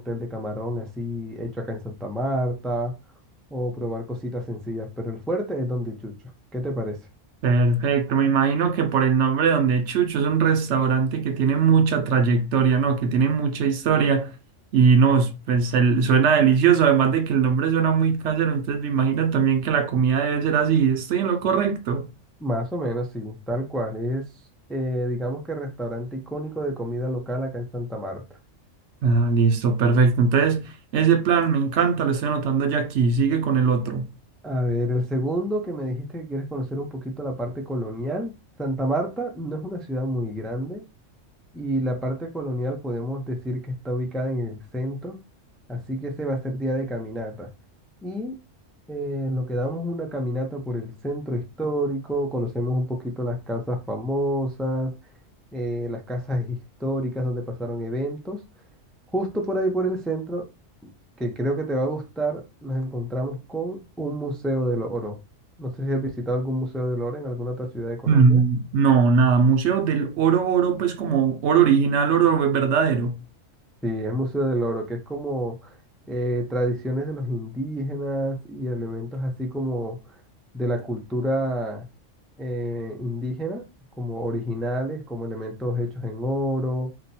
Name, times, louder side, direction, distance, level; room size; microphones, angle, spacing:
voice 1, 0.0-2.9 3.5-6.1 6.5-7.0 22.4-24.3 24.7-28.2 34.4-38.3 38.6-40.8 41.5-45.2 45.7-47.5 48.0-48.4 48.9-54.9 55.5-58.4 59.1-60.5 61.2-65.2 65.6-68.4 73.8-75.8 76.1-80.1 80.5-81.9 82.4-83.6 84.0-86.9, equal, ahead, 0.3 m, -28 dB
voice 2, 7.4-14.3 14.7-22.1 29.0-34.1 68.1-73.2, right 6 dB, 70° right, 0.8 m, -20 dB
2.9 x 2.2 x 4.1 m
omnidirectional pair, 1.3 m